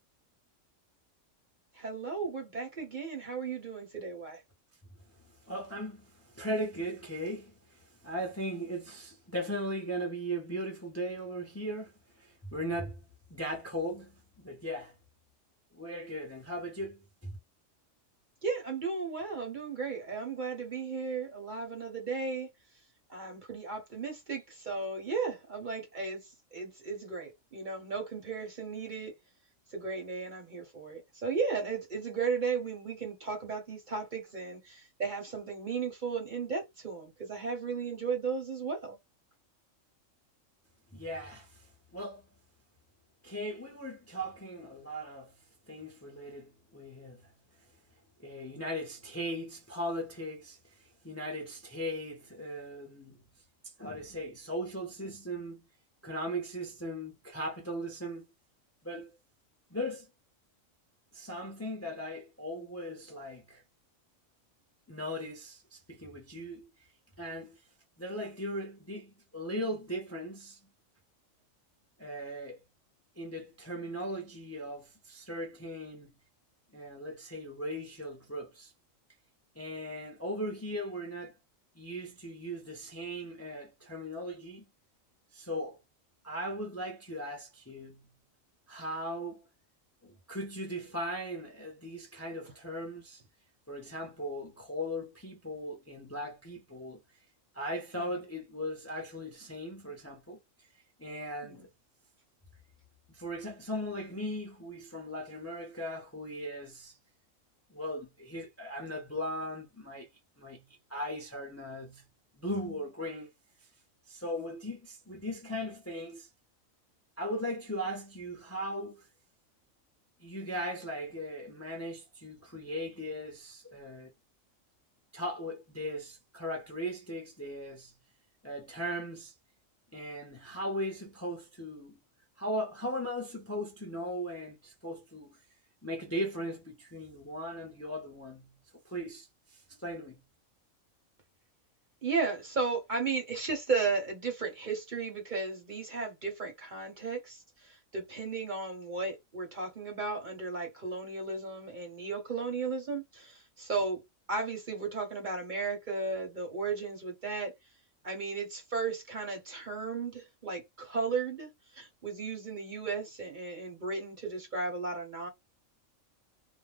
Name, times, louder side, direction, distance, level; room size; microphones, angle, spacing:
voice 1, 1.7-4.4 18.4-22.5 23.1-29.1 29.7-39.0 97.9-98.1 101.4-101.7 142.0-154.0 154.3-157.5 158.0-165.3, right 4 dB, 45° right, 0.9 m, -35 dB
voice 2, 5.4-13.0 13.3-15.0 15.7-17.4 40.9-42.3 43.2-47.4 48.2-53.3 53.8-55.6 56.0-58.2 58.8-59.2 59.7-60.1 61.1-63.6 64.9-66.7 67.2-67.6 68.0-70.6 72.0-72.6 73.2-76.2 76.7-78.7 79.6-81.3 81.8-84.7 85.3-85.8 86.2-88.2 88.7-89.4 90.0-93.2 93.7-97.0 97.5-100.4 101.0-101.7 103.1-107.0 107.7-110.1 110.4-112.1 112.4-113.3 114.1-116.3 117.2-119.1 120.2-124.1 125.1-128.0 128.4-129.3 129.9-132.0 132.4-135.4 135.8-138.6 138.8-140.2, equal, 15° left, 0.6 m, -38 dB
2.5 x 2.1 x 3.3 m
omnidirectional pair, 1.4 m